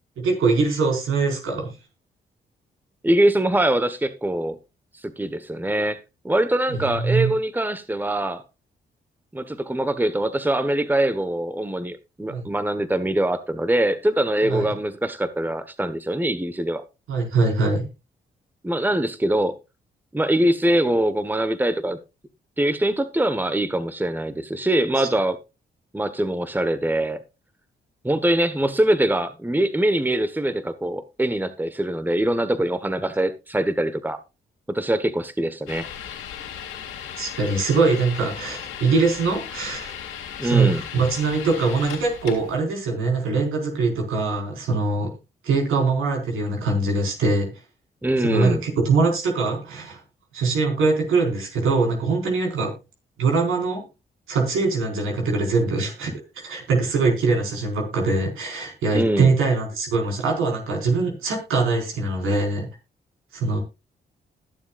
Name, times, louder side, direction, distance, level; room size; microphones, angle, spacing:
voice 1, 0.2-1.7 6.7-7.3 12.3-12.4 14.4-14.6 17.1-17.9 25.0-25.1 37.2-39.9 40.4-45.1 45.4-47.5 48.2-50.0 50.3-52.7 53.2-53.8 54.3-56.1 56.4-62.7 63.3-63.6, right 3 dB, 80° right, 4.9 m, -22 dB
voice 2, 3.0-4.6 5.0-6.0 6.2-8.4 9.3-16.8 18.6-19.5 20.1-22.0 22.6-25.4 25.9-27.2 28.0-34.2 34.7-35.9 40.4-40.8 48.0-48.6 58.9-59.3, right 1 dB, 10° right, 1.2 m, -23 dB
sound 1, 35.7-42.6, left 8 dB, 85° left, 3.2 m, -36 dB
20.5 x 7.3 x 2.4 m
supercardioid pair, 45°, 21 cm